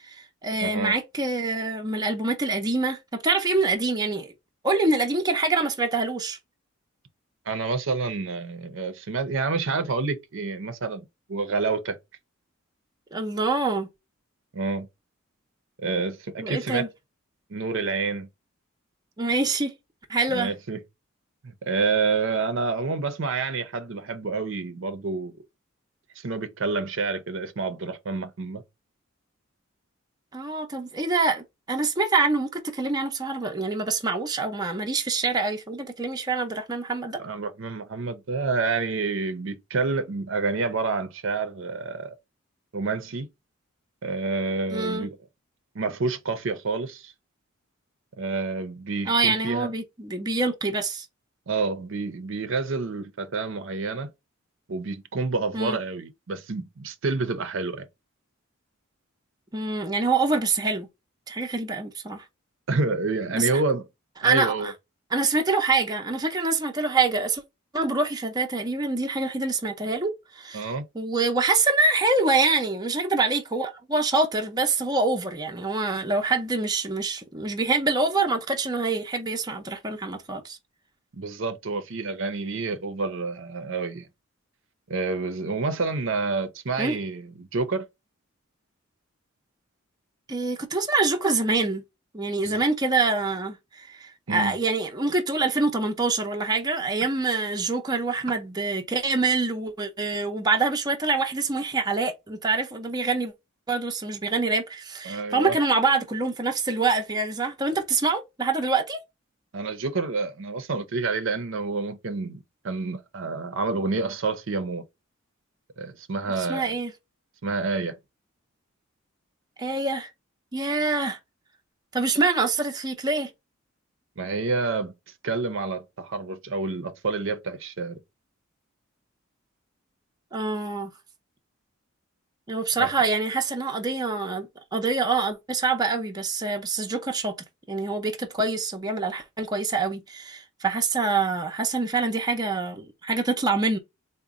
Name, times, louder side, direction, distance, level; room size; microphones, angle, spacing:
voice 1, 0.0-4.3 4.6-6.4 13.1-13.9 16.4-16.9 19.2-19.7 20.1-20.5 30.3-37.2 44.7-45.1 49.1-51.1 55.5-55.8 59.5-60.9 61.3-62.2 63.3-63.6 64.2-64.7 65.1-67.4 67.7-80.6 86.8-87.0 90.3-91.8 92.1-103.3 103.7-109.0 116.5-116.9 119.6-120.1 120.5-121.2 121.9-123.3 130.3-130.9 132.5-137.3 137.7-143.8, right 3 dB, 20° right, 0.6 m, -25 dB
voice 2, 0.6-0.9 7.5-12.0 14.5-14.9 15.8-16.9 17.5-18.3 20.3-20.8 21.4-25.3 26.2-28.6 37.2-42.1 42.7-43.3 44.0-45.1 45.7-47.1 48.2-49.7 51.5-54.1 54.7-57.9 62.7-63.8 64.2-64.7 70.5-70.8 81.1-84.1 84.9-87.8 92.4-92.6 94.3-94.5 105.0-105.6 109.5-114.8 115.8-116.7 117.4-118.0 124.2-124.9 125.2-128.0 132.8-132.9, right 4 dB, 65° right, 0.6 m, -28 dB
4.0 x 2.1 x 3.5 m
head